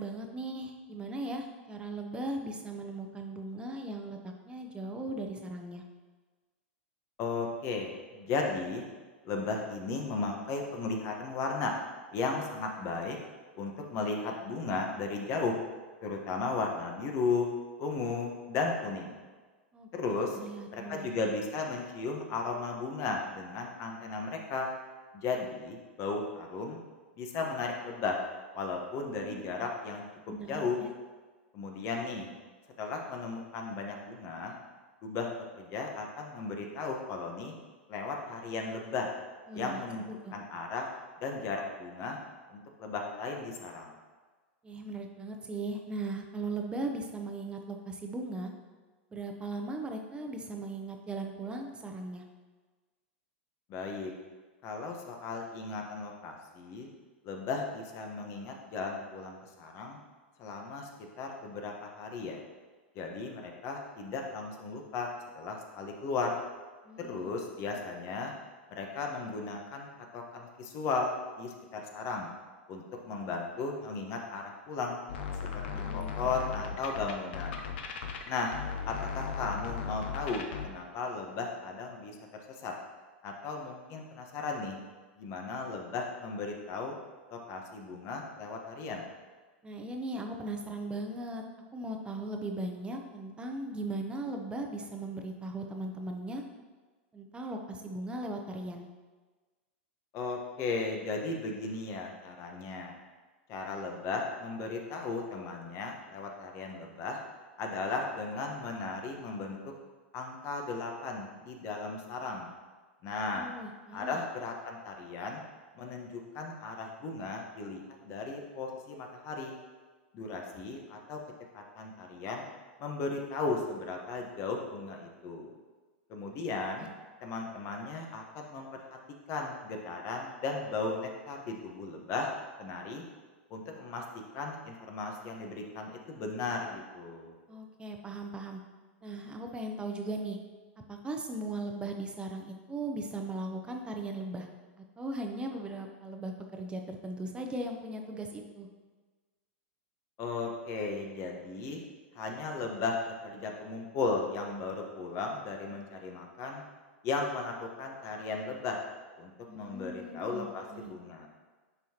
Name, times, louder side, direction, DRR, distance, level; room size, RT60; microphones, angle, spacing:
voice 1, 0.0-5.8 19.7-19.9 20.4-21.1 29.0-29.5 30.3-30.9 39.5-39.8 40.2-40.3 44.6-48.5 49.1-52.2 66.8-67.3 67.6-67.8 75.7-76.1 89.6-91.4 91.7-96.4 97.1-98.9 113.1-114.2 137.5-138.6 139.0-140.4 140.8-144.5 145.0-148.7 159.5-160.9, right 2 dB, 15° right, 3 dB, 0.8 m, -38 dB
voice 2, 7.2-8.8 9.2-11.7 12.1-13.2 13.6-15.6 16.0-17.5 17.8-19.2 19.9-20.4 20.7-24.7 25.1-26.8 27.2-28.2 28.5-30.8 31.5-32.3 32.8-34.6 35.0-35.3 35.6-37.5 37.9-39.1 39.5-40.0 40.3-40.9 41.2-42.2 42.5-43.9 53.7-54.1 54.6-56.9 57.2-60.0 60.4-60.9 61.2-62.4 62.9-65.1 65.3-66.4 67.0-68.3 68.7-72.3 72.7-75.0 75.5-75.7 75.9-77.6 78.3-78.5 78.8-82.2 82.5-82.7 83.2-84.8 85.2-87.0 87.3-89.1 100.1-103.0 103.5-107.2 107.6-109.6 110.1-112.5 113.0-113.5 113.9-115.4 115.7-119.6 120.1-121.2 121.5-122.4 122.8-125.6 126.1-126.9 127.2-129.0 129.3-132.3 132.6-133.0 133.5-137.3 150.2-151.8 152.1-153.0 153.2-156.6 157.0-158.8 159.2-161.3, left 4 dB, 45° left, 2 dB, 1.2 m, -35 dB
sound 1, 75.1-80.7, left 6 dB, 65° left, 0.8 m, -37 dB
10.0 x 4.8 x 2.9 m, 1.4 s
hypercardioid pair, 100°, 7 cm